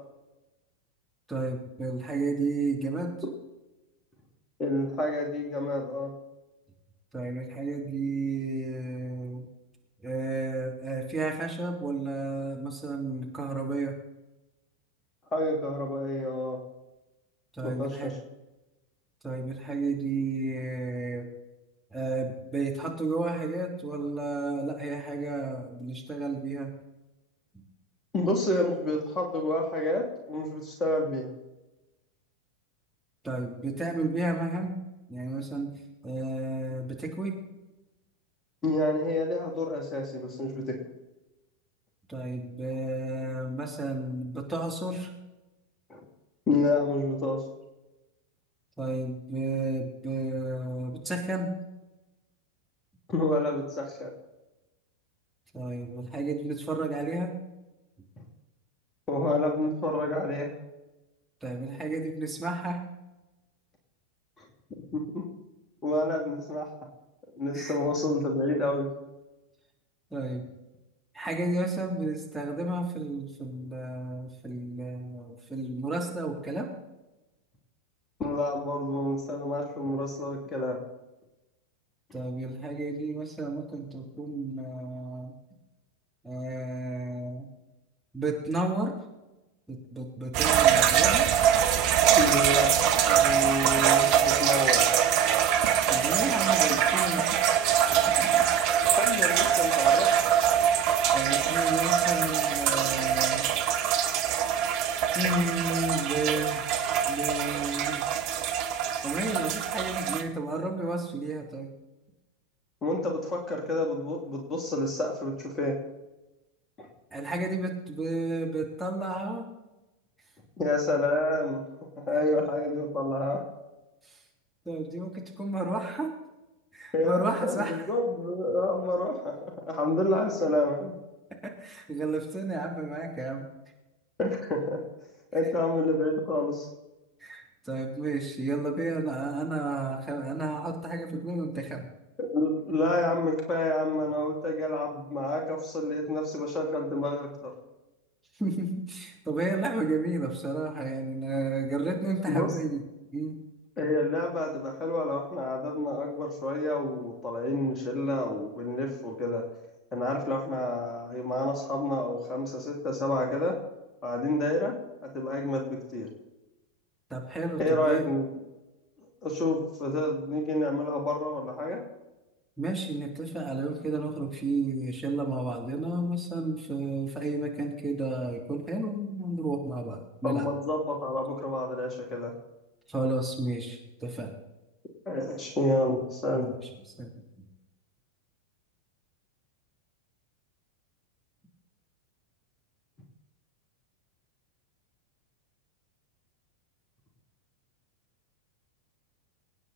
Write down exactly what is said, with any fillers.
طيب الحاجة دي جماد؟ الحاجة دي جماد اه. طيب الحاجة دي آه، آه، فيها خشب ولا مثلا كهربية؟ حاجة كهربائية اه. طيب مفيهاش الحاجة خشب. طيب الحاجة دي آه، آه، بيتحط جواها حاجات ولا لأ هي حاجة بنشتغل بيها؟ بص هي مش بيتحط جواها حاجات ومش بتشتغل بيها. طيب بتعمل بيها مهام يعني مثلا آه، بتكوي؟ يعني هي ليها دور أساسي بس مش بتكتب. طيب آه، مثلا بتعصر؟ لا مش بتعصر. طيب آه، ب- بتسخن؟ ولا بتسخن. طيب الحاجة دي بتتفرج عليها؟ ولا بنتفرج عليها. طيب الحاجة دي بنسمعها؟ ولا بنسمعها. لسه ما وصلت بعيد أوي. طيب الحاجة دي مثلا بنستخدمها في ال في ال في ال في المراسلة والكلام؟ لا برضه ما بنستخدمهاش في المراسلة والكلام. طيب الحاجة دي مثلا ممكن تكون آه، آه، بتنور؟ بت بت بتعمل ألوان؟ لا مش بتنور. طب ليه يا عم غلطتني؟ كمل لسه متعرفش. طيب الحاجة دي مثلا آه، مم، ب ب طب هي مفيش حاجة في دماغي، طب قرب لي وصف ليها طيب. وانت بتفكر كده بتب- بتبص للسقف بتشوف ايه. الحاجة دي بت ب- بتطلع هوا؟ يا سلام. ايوه الحاجة دي بتطلعها. طيب دي ممكن تكون مروحة؟ مروحة صح؟ بالظبط. آه، بروح. الحمد لله على السلامة. غلفتني يا عم معاك يا عم. انت عامل اللي بعيد خالص. طيب ماشي يلا بينا، أنا أنا خ- أنا هحط حاجة في دماغي وأنت خم. لا يا عم كفاية يا عم، انا قلت اجي العب معاك افصل لقيت نفسي بشغل دماغي اكتر. طب هي لعبة جميلة بصراحة يعني، أنا جريتني وأنت بص حبيتني. هي اللعبة هتبقى حلوة لو احنا عددنا أكبر شوية وطالعين شلة وبنلف وكده. أنا عارف لو احنا معانا أصحابنا أو خمسة ستة سبعة كده قاعدين دايرة هتبقى أجمد بكتير. طب حلو، إيه طب رأيك إيه؟ نشوف نيجي نعملها بره ولا حاجة؟ ماشي نتفق على يوم كده نخرج فيه شلة مع بعضنا مثلا في في أي مكان كده يكون حلو ونروح مع بعض طب ما نلعب. تظبط على بكرة بعد العشاء كده. خلاص ماشي اتفقنا. ماشي يلا سلام. ماشي سلام.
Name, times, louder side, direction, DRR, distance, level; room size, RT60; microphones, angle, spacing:
voice 1, 1.3-3.1 7.1-9.4 10.0-13.9 17.6-18.1 19.2-21.3 21.9-26.7 33.2-34.7 35.1-35.7 36.0-37.4 42.1-45.1 48.8-51.5 55.5-57.3 61.4-62.8 67.5-67.7 70.1-70.4 71.1-76.7 82.1-85.3 86.2-87.5 88.1-88.9 89.7-91.3 95.9-97.7 98.0-98.4 101.1-103.5 105.1-106.8 107.1-108.1 109.0-111.7 117.1-119.5 124.0-124.1 124.6-126.1 126.7-127.8 131.4-133.5 137.2-141.9 148.4-152.8 153.1-153.4 167.1-168.0 172.6-180.5 182.9-184.3 185.9-186.0 186.4-186.5 187.0-187.1 187.4-187.5, right 2 dB, 5° right, -2 dB, 3.4 m, -32 dB
voice 2, 4.6-6.1 15.3-16.6 17.6-18.1 28.1-31.3 38.6-40.8 45.9-46.1 46.5-47.4 53.1-54.1 58.2-58.3 59.1-60.5 64.4-64.5 64.9-65.2 65.8-66.7 67.4-68.9 78.2-80.8 92.1-92.8 93.1-94.8 99.0-100.1 112.8-115.7 116.8-116.9 120.6-121.6 122.0-123.4 126.9-129.3 129.7-130.9 134.2-134.8 135.3-136.7 142.2-147.5 152.3-152.5 153.8-159.4 159.9-163.5 164.0-164.8 165.0-166.1 167.6-168.3 169.2-171.8 180.2-182.3 185.1-186.5, left 1 dB, 20° left, 2 dB, 3.0 m, -29 dB
sound 1, 90.3-110.2, right 9 dB, 45° right, 1.5 m, -24 dB
24.0 x 9.6 x 4.3 m, 1.0 s
figure-of-eight pair, 90°, 0 cm